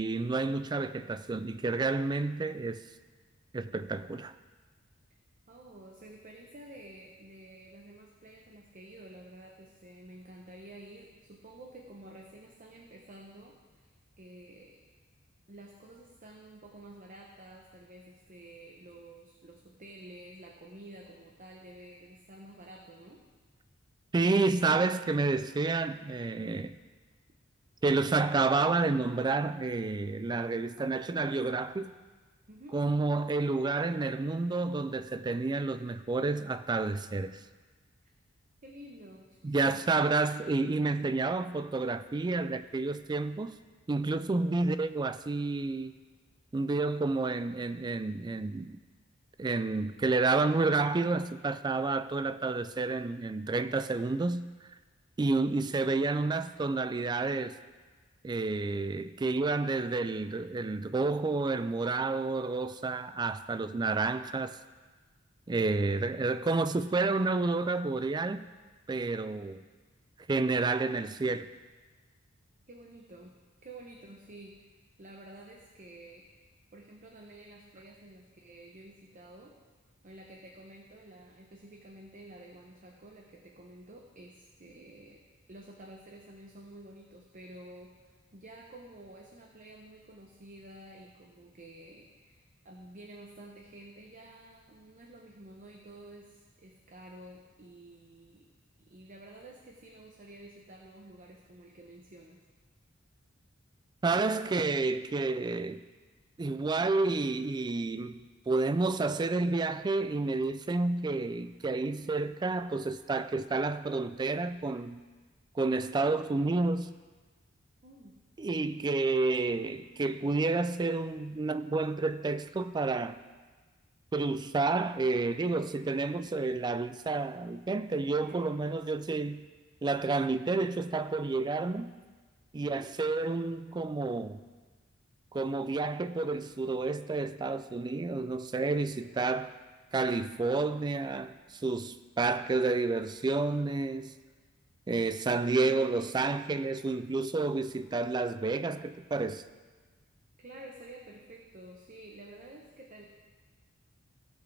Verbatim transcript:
y no hay mucha vegetación y que realmente es espectacular. Oh, se diferencia de, de las demás playas a las que he ido, la verdad, este, me encantaría ir. Supongo que como recién están empezando, eh, las cosas están un poco más baratas, tal vez este, los, los hoteles, la comida como tal debe, debe estar más barato, ¿no? Sí, sabes que me decían eh, que los acababa de nombrar eh, la revista National Geographic Ujú. como el lugar en el mundo donde se tenían los mejores atardeceres. Qué lindo. Ya sabrás, y, y me enseñaban fotografías de aquellos tiempos, incluso un video así, un video como en, en, en, en- en- que le daban muy rápido, así pasaba todo el atardecer en, en treinta segundos, y, un- y se veían unas tonalidades eh, que iban desde el, el rojo, el morado, rosa, hasta los naranjas, eh, re- como si fuera una aurora boreal, pero general en el cielo. Qué bonito, qué bonito, sí. La verdad es que, por ejemplo, también en las playas en las que yo he visitado, o en la que te comento, en la- específicamente en la de Manchaco, la que te comento, este, los atardeceres también son muy bonitos, pero ya como es una playa muy conocida y como que ah, viene bastante gente, ya no es lo mismo, ¿no? Y todo es, es caro y, y la verdad es que sí me gustaría visitar nuevos lugares como el que mencionas. Sabes que, que igual y, y podemos hacer el viaje y me dicen que, que ahí cerca pues está, que está la frontera con, con Estados Unidos Oh. y que, que pudiera ser un, un buen pretexto para cruzar, eh, digo, si tenemos eh, la visa vigente, yo por lo menos yo sí la tramité, de hecho está por llegarme, y hacer un como, como viaje por el suroeste de Estados Unidos, no sé, visitar California, sus parques de diversiones, eh, San Diego, Los Ángeles, o incluso visitar Las Vegas, ¿qué te parece? Claro, estaría perfecto. Sí, la verdad es que tal,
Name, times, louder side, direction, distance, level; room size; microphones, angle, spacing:
voice 1, 0.0-2.8 3.5-4.3 24.1-26.8 27.8-31.9 32.7-37.4 39.4-43.6 43.9-45.9 46.5-48.8 49.4-54.4 55.2-57.6 58.2-64.6 65.5-68.5 68.9-69.6 70.3-71.5 104.0-105.8 106.4-115.0 115.6-116.9 118.4-123.2 124.1-129.5 129.8-132.0 132.5-134.4 135.3-139.6 139.9-144.2 144.9-149.4, right 3 dB, 20° right, 0.3 m, -30 dB
voice 2, 5.5-14.8 15.5-23.2 32.5-32.8 38.6-39.8 55.5-55.8 65.8-66.0 72.7-73.3 73.6-74.7 75.0-79.6 80.0-85.2 85.5-98.5 98.8-102.4 117.8-118.2 118.8-118.9 128.2-128.6 132.5-132.9 150.4-153.0, right 1 dB, 40° right, 0.8 m, -51 dB
17.5 x 6.0 x 3.3 m
head